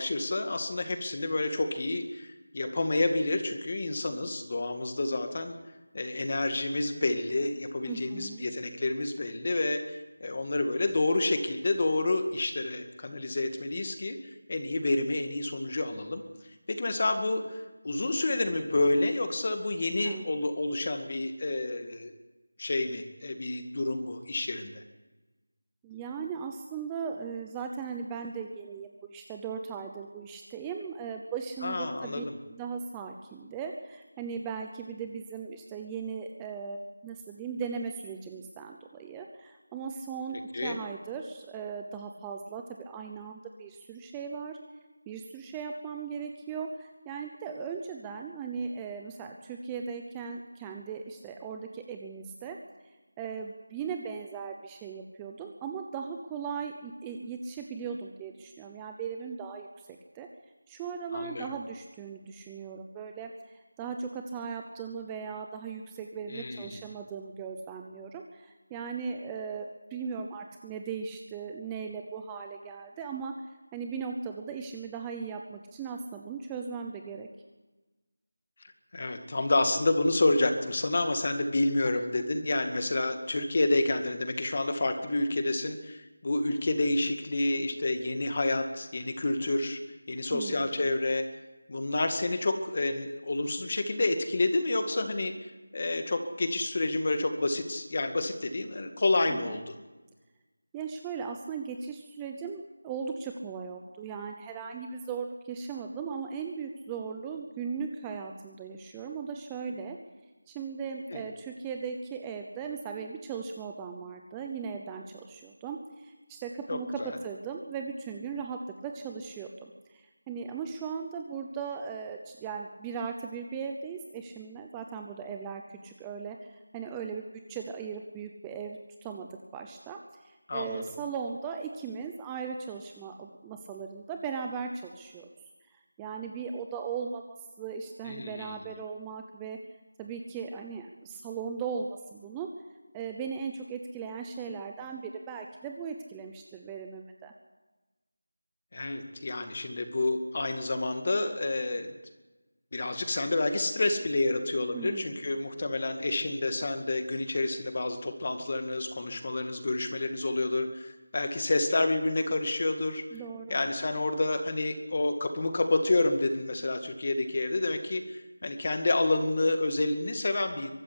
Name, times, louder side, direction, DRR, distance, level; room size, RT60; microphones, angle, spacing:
voice 1, 0.0-5.5 5.9-14.2 14.5-16.2 16.7-22.1 22.6-24.8 31.6-32.3 40.5-40.8 61.1-61.5 66.3-66.8 78.9-89.8 90.1-91.2 91.7-95.3 95.7-99.7 111.1-111.2 116.7-117.1 130.5-130.8 138.1-138.6 148.7-151.9 152.7-163.0 163.5-170.7, left 2 dB, 35° left, 7 dB, 2.2 m, -29 dB
voice 2, 7.9-8.5 20.0-20.3 25.8-44.6 45.1-52.6 52.8-59.7 60.1-60.3 60.7-73.3 73.7-77.3 82.1-82.2 90.3-90.6 99.3-99.6 100.7-110.0 110.5-119.5 119.9-127.2 127.5-139.6 140.0-142.5 142.9-147.3 154.7-155.1 163.1-163.5, right 5 dB, 10° right, 4 dB, 0.7 m, -38 dB
23.5 x 14.0 x 9.9 m, 1.1 s
figure-of-eight pair, 175°, 0 cm